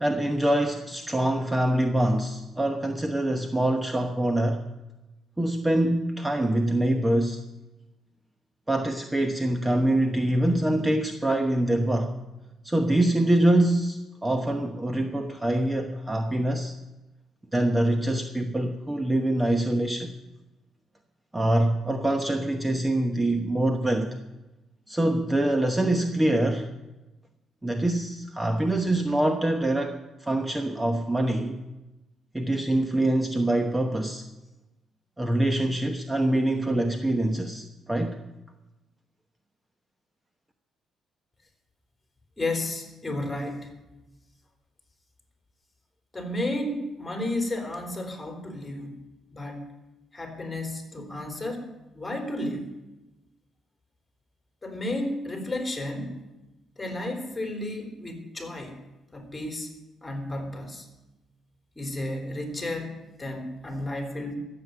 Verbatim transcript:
and enjoys strong family bonds, or consider a small shop owner who spends time with neighbors, participates in community events, and takes pride in their work. So these individuals often report higher happiness than the richest people who live in isolation or are constantly chasing the more wealth. So the lesson is clear, that is, happiness is not a direct function of money, it is influenced by purpose, relationships, and meaningful experiences, right? Yes, you are right. The main money is an answer how to live, but happiness to answer why to live. The main reflection, the life filled with joy, the peace and purpose, is a richer than and life filled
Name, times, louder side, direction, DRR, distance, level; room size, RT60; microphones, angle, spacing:
voice 1, 0.0-4.6 5.4-7.4 8.7-12.1 12.6-16.7 17.5-20.1 21.3-24.2 24.9-26.7 27.6-31.6 32.3-34.2 35.2-38.2, right 1 dB, 15° right, 6 dB, 1.1 m, -24 dB
voice 2, 42.4-43.7 46.1-49.0 49.3-49.6 50.1-51.7 51.9-52.7 54.6-56.2 56.8-58.8 59.1-59.7 60.0-60.9 61.8-64.3, left 1 dB, 15° left, 3 dB, 3.7 m, -32 dB
14.0 x 7.8 x 9.9 m, 1.0 s
cardioid pair, 90°, 0 cm